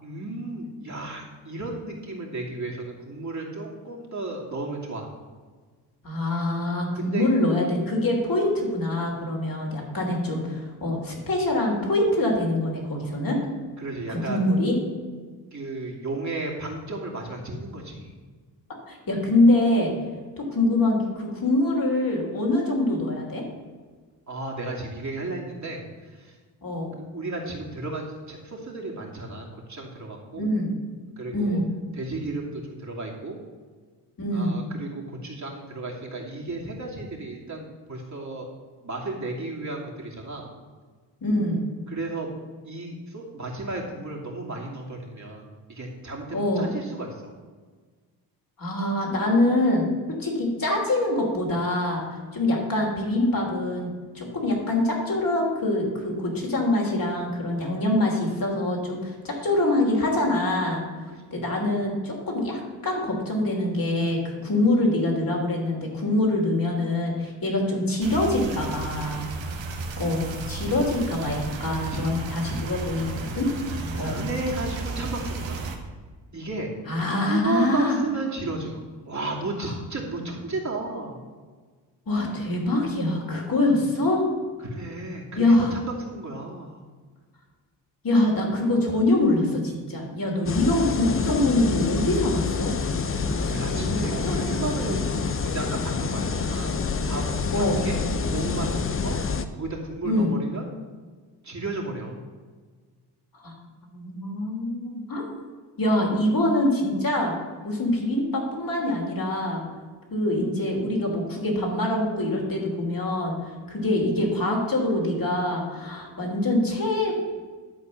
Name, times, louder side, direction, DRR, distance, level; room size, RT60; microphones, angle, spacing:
voice 1, 0.0-5.1 7.0-7.3 13.8-14.4 15.5-18.1 24.3-26.4 27.0-30.5 31.2-31.6 31.9-33.4 34.3-38.5 38.8-40.5 41.9-42.3 42.6-47.3 61.3-61.8 71.8-72.1 74.0-75.7 76.3-76.7 77.3-81.2 84.6-86.8 93.5-97.3 97.5-98.0 98.3-99.2 99.5-100.6 101.4-102.2, right 2 dB, 35° right, -2 dB, 2.6 m, -33 dB
voice 2, 6.0-13.4 14.1-14.8 18.9-19.9 20.4-23.4 26.6-26.9 30.4-30.7 31.3-31.7 34.2-34.6 41.2-41.6 46.3-46.7 48.6-49.8 50.2-52.1 52.3-53.9 54.1-60.8 61.3-69.2 70.0-73.5 74.0-74.2 76.9-78.0 82.1-84.3 85.4-85.7 88.0-92.7 93.4-94.4 97.5-97.8 100.0-100.3 103.4-103.5 103.9-105.2 105.8-107.3 107.6-109.7 110.1-117.2, left 1 dB, 45° left, -1 dB, 3.2 m, -24 dB
sound 1, 68.0-75.7, right 3 dB, 70° right, 1.5 m, -33 dB
sound 2, 90.5-99.5, left 4 dB, 30° left, 0.7 m, -27 dB
11.5 x 4.3 x 7.5 m, 1.5 s
supercardioid pair, 50°, 47 cm